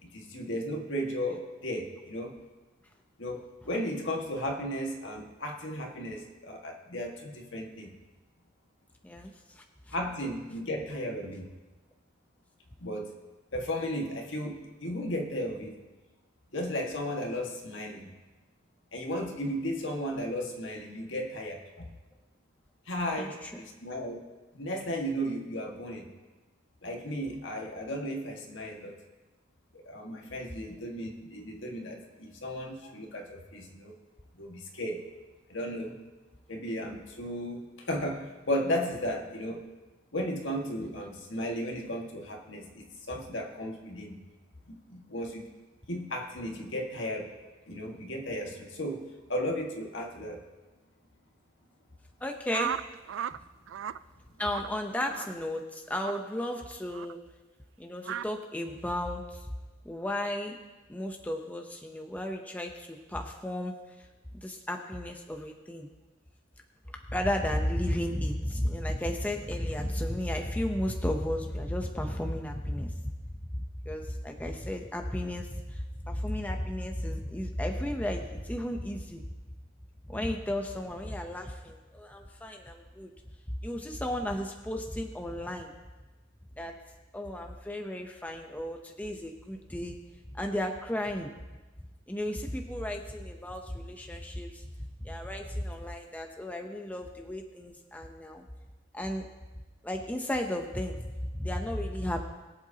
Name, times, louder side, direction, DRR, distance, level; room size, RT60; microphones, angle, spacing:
voice 1, 0.0-2.3 3.2-7.9 9.9-11.5 12.8-13.1 13.5-15.8 16.5-18.1 18.9-21.9 22.8-24.2 24.5-26.1 26.8-29.0 29.7-33.9 34.3-35.1 35.5-36.0 36.5-39.6 40.1-44.2 44.7-45.5 45.9-47.3 47.7-50.4, equal, 70° left, 1 dB, 1.7 m, -35 dB
voice 2, 9.0-9.9 23.2-23.5 52.2-52.8 54.4-57.2 57.8-59.5 59.8-60.6 60.9-64.1 64.3-65.9 67.1-73.0 73.3-79.2 80.1-83.1 83.6-85.7 86.6-86.7 87.1-90.0 90.3-91.3 92.1-94.7 95.0-98.4 98.9-99.2 99.8-102.2, left 1 dB, 10° left, 2 dB, 0.7 m, -34 dB
sound 1, 52.5-53.4 53.7-54.0 54.4-54.7 55.1-55.3 55.9-56.2 56.9-57.1 58.0-58.3, right 9 dB, 75° right, 0.3 m, -35 dB
22.0 x 7.9 x 2.8 m, 1.2 s
head